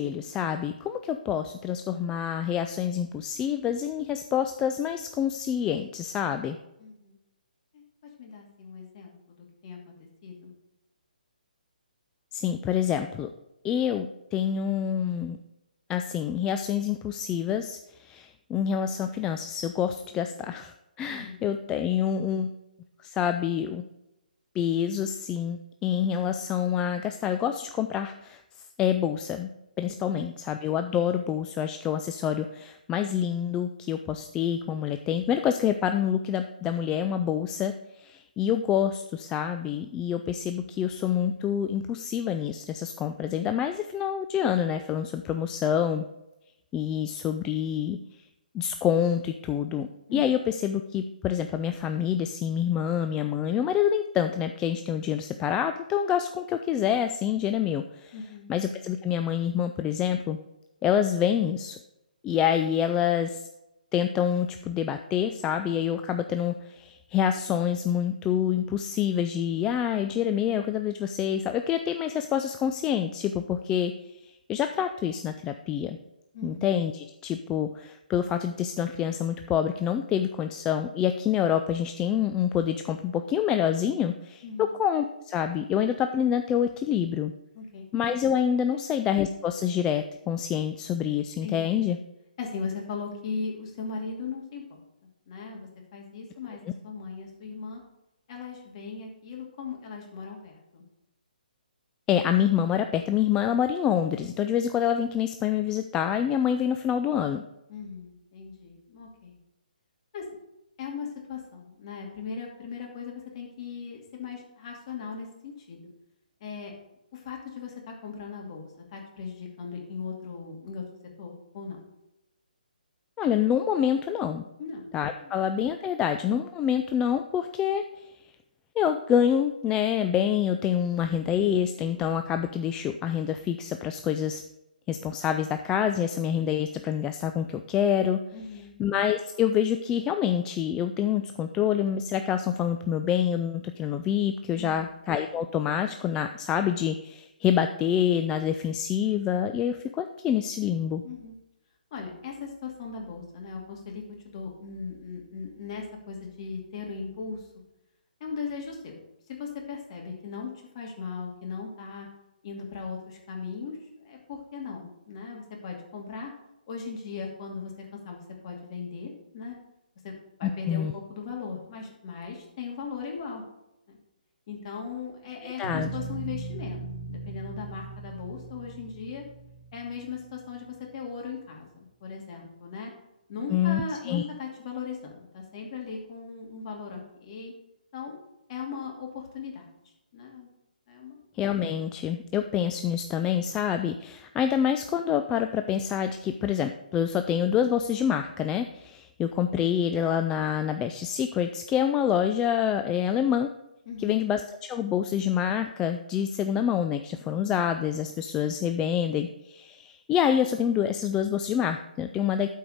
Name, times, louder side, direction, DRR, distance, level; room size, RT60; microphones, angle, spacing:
voice 1, 0.0-6.6 12.3-13.3 13.6-15.4 15.9-22.5 23.0-23.8 24.6-28.4 28.8-29.5 29.8-46.0 46.7-48.0 48.5-58.2 58.5-60.4 60.8-61.8 62.2-63.4 63.9-73.9 74.2-76.0 76.4-84.4 84.8-87.3 87.9-92.0 102.1-107.4 123.2-124.4 124.9-127.8 128.8-134.4 134.9-138.2 138.8-151.0 170.4-170.9 175.4-175.9 183.5-184.3 191.4-203.5 204.0-212.5, left 9 dB, 15° left, 6 dB, 0.3 m, -27 dB
voice 2, 6.8-7.2 7.7-7.8 8.2-9.8 10.2-10.5 21.1-21.4 29.9-30.3 50.1-50.3 58.1-58.5 76.3-76.7 84.4-84.7 87.5-87.8 88.7-89.0 91.4-91.8 92.4-94.6 95.3-97.8 98.3-100.8 107.7-109.4 110.1-110.2 110.8-115.9 116.4-116.7 117.1-120.8 121.2-121.8 124.6-124.8 125.2-125.3 138.3-138.8 144.6-144.9 151.0-151.4 151.9-157.4 158.2-158.9 159.3-162.1 162.4-166.3 166.7-169.6 170.0-170.1 170.4-173.4 173.9-174.0 174.5-179.2 179.7-182.9 183.3-187.5 187.9-188.2 188.5-189.6 190.1-190.5 190.9-191.2 203.9-204.2, left 5 dB, 40° left, 0 dB, 2.4 m, -38 dB
sound 1, 175.6-180.5, right 3 dB, 60° right, 2.7 m, -38 dB
12.5 x 4.6 x 5.0 m, 0.90 s
hypercardioid pair, 150°, 5 cm